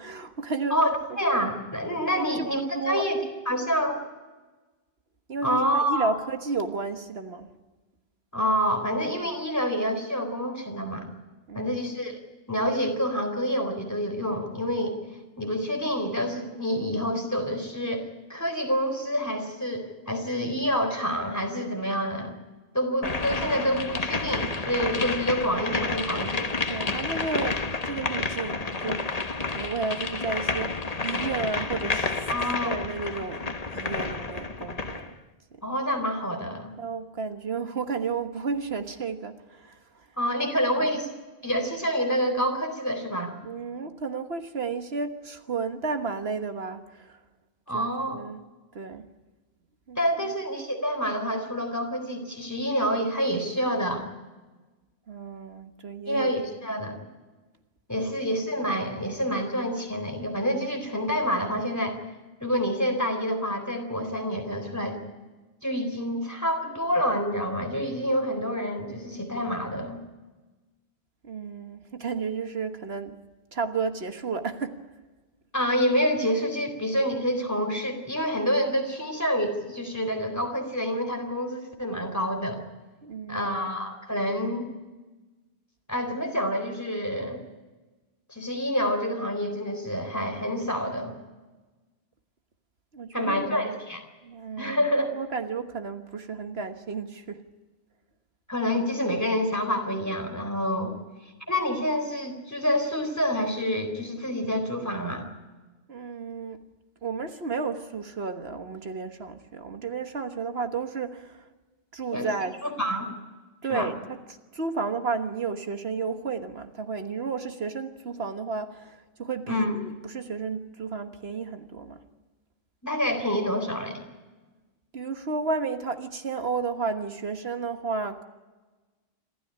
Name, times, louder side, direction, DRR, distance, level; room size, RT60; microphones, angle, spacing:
voice 1, 0.0-0.8 2.2-2.5 2.7-3.1 5.3-7.5 11.5-11.8 26.7-29.0 29.5-32.2 32.6-35.2 36.8-40.1 40.8-40.9 43.4-47.2 47.7-48.4 48.7-49.1 49.9-50.0 55.1-56.3 58.0-58.1 71.2-73.2 73.5-74.8 83.0-83.4 92.9-93.8 94.2-94.8 95.1-97.4 100.9-101.0 105.9-106.6 107.0-111.5 111.9-112.6 113.6-114.2 114.5-122.0 124.9-128.2, right 4 dB, 75° right, 7 dB, 1.6 m, -32 dB
voice 2, 0.7-3.2 3.5-4.0 5.4-6.1 8.3-11.1 11.5-12.2 12.5-15.0 15.4-22.3 22.7-26.5 32.3-32.8 35.6-36.8 40.2-41.1 41.4-43.3 47.7-48.2 50.0-54.1 56.1-57.0 57.9-62.0 62.4-65.0 65.6-70.0 75.5-82.6 83.3-84.7 85.9-87.4 88.3-91.2 93.1-94.0 94.6-95.1 98.5-100.9 101.5-105.3 112.1-112.3 112.6-113.1 113.7-113.9 119.5-119.7 122.8-124.0, equal, 15° left, 4 dB, 4.1 m, -27 dB
sound 1, 23.0-35.1, left 3 dB, 40° left, 1.3 m, -30 dB
27.0 x 14.0 x 10.0 m, 1.2 s
omnidirectional pair, 1.1 m